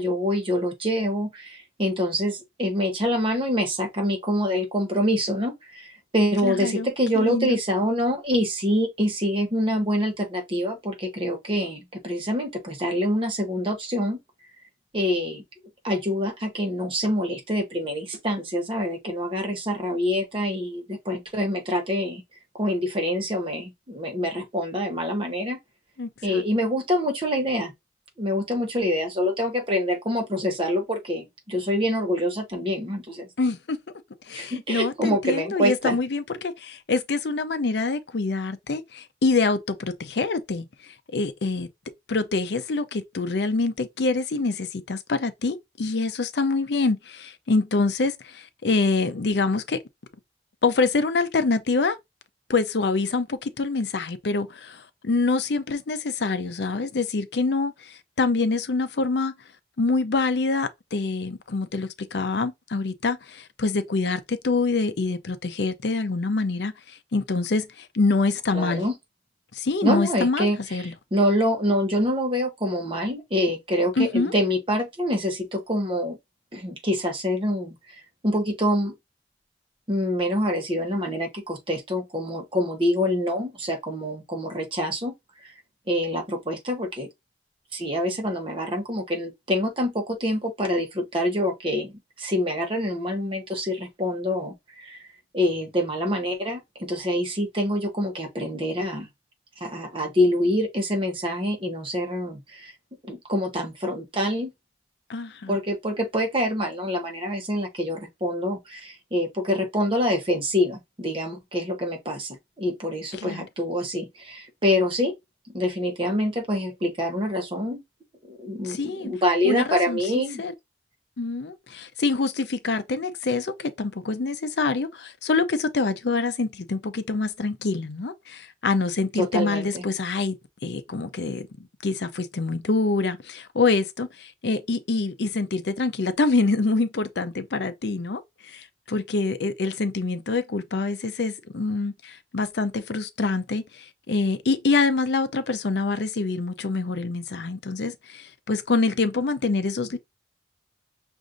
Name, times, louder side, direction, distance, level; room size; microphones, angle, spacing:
voice 1, 0.0-14.2 14.9-15.4 15.8-22.2 22.5-25.6 26.2-27.7 28.2-33.3 34.3-36.0 68.5-68.9 69.8-70.6 71.1-76.2 76.5-77.7 78.2-78.9 79.9-85.1 85.4-85.5 85.9-87.1 87.7-91.9 92.2-95.1 95.3-99.1 99.6-102.7 103.0-104.5 105.5-115.1 115.5-117.8 118.3-120.4 129.2-129.8, left 1 dB, 30° right, 1.0 m, -26 dB
voice 2, 6.4-6.9 7.1-7.6 26.0-26.4 33.4-33.8 34.3-41.7 42.1-49.8 50.6-52.0 52.5-59.3 59.8-68.8 69.5-70.9 74.0-74.3 105.1-105.6 113.1-113.5 118.6-119.1 119.4-120.0 120.4-120.5 121.2-130.4 130.6-150.0, left 3 dB, 75° left, 0.6 m, -25 dB
6.1 x 2.6 x 2.6 m
head